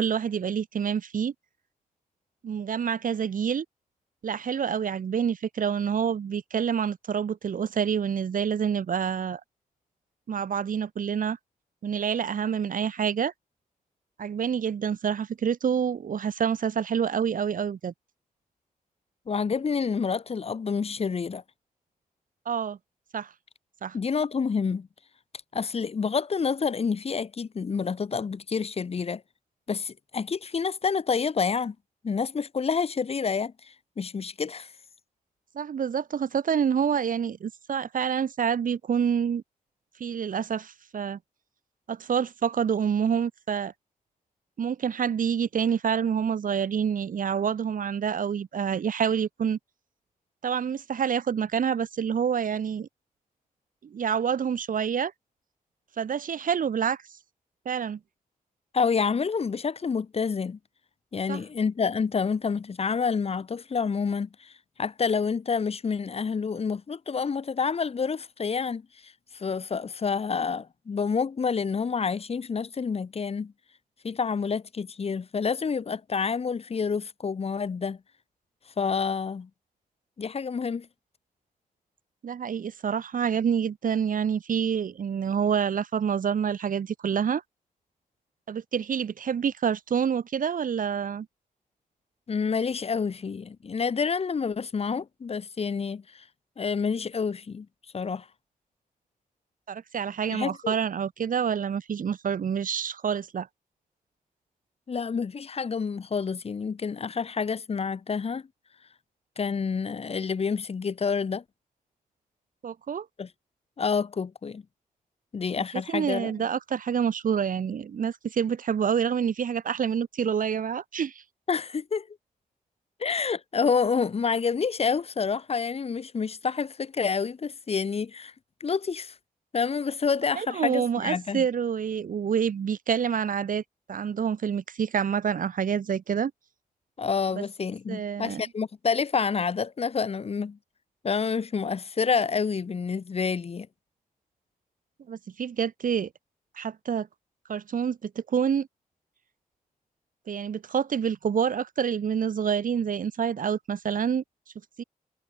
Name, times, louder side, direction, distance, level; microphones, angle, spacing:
voice 1, 0.0-1.3 2.4-3.6 4.2-9.4 10.3-11.4 11.8-13.3 14.2-17.9 22.5-22.8 23.1-23.3 23.8-24.0 35.5-39.4 40.0-41.2 41.9-43.7 44.6-49.6 50.4-52.9 53.8-55.1 56.0-57.0 57.6-58.0 61.3-61.4 82.2-87.4 88.5-91.3 99.7-103.5 112.6-113.1 115.6-121.2 130.3-133.6 133.9-136.3 137.3-137.4 137.9-138.4 145.1-146.1 146.6-147.1 147.5-148.7 150.3-154.2 154.8-154.9, right 7 dB, 70° right, 6.2 m, -27 dB
voice 2, 19.3-21.4 23.9-24.9 25.5-29.2 29.7-31.7 32.0-34.7 58.7-60.6 61.1-64.5 64.8-73.5 74.0-78.0 78.8-79.5 80.2-80.9 92.3-96.2 96.6-97.7 97.9-98.2 100.3-100.8 104.9-108.4 109.4-111.4 113.2-113.3 113.8-114.6 115.3-116.3 121.5-122.1 123.0-128.3 128.6-129.1 129.5-131.4 137.0-140.6 141.0-143.7, left 5 dB, 45° left, 5.6 m, -28 dB
wide cardioid pair, 180°, 15 cm